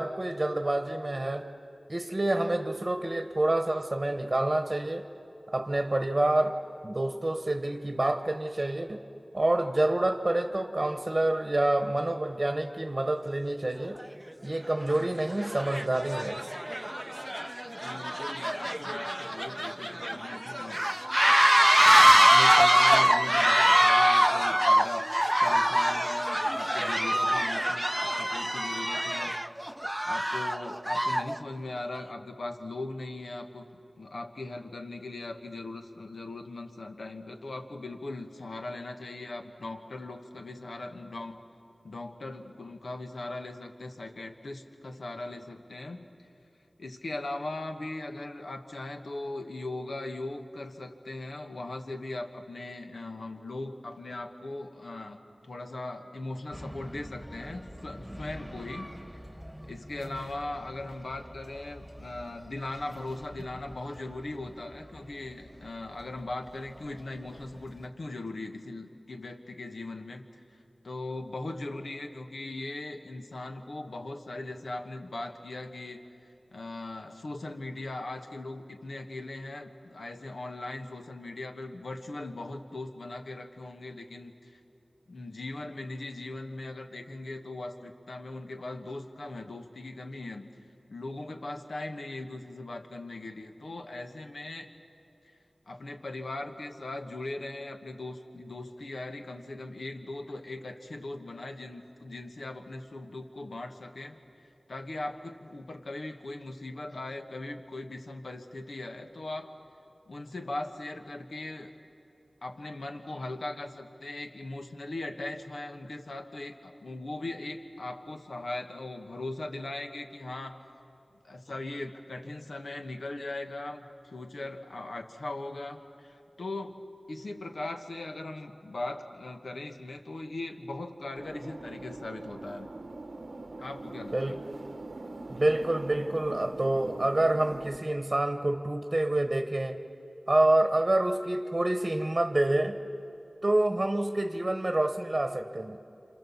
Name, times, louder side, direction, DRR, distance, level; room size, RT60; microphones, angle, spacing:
voice 1, 0.0-1.5 1.9-5.1 5.5-9.0 9.3-14.0 14.4-16.4 134.1-134.4 135.3-139.8 140.3-142.8 143.4-145.8, right 1 dB, 40° right, 7 dB, 1.1 m, -27 dB
sound 1, 14.0-14.1 14.8-15.0 15.4-31.4, equal, 10° right, 0.6 m, -24 dB
voice 2, 17.6-20.8 22.1-25.1 25.4-29.3 30.0-33.7 34.0-41.4 41.8-46.3 46.8-59.2 59.7-70.2 70.5-76.0 76.5-84.6 85.1-90.5 90.9-94.7 95.2-95.3 95.7-104.2 104.7-109.5 110.1-111.7 112.4-120.6 121.2-126.8 127.1-132.7 133.6-134.4, left 2 dB, 85° left, 5 dB, 1.4 m, -39 dB
sound 2, 56.5-67.9, equal, 5° left, 3.3 m, -47 dB
sound 3, 131.2-137.8, right 2 dB, 80° right, 0.8 m, -43 dB
28.5 x 27.0 x 7.2 m, 2.9 s
wide cardioid pair, 55°, 0 cm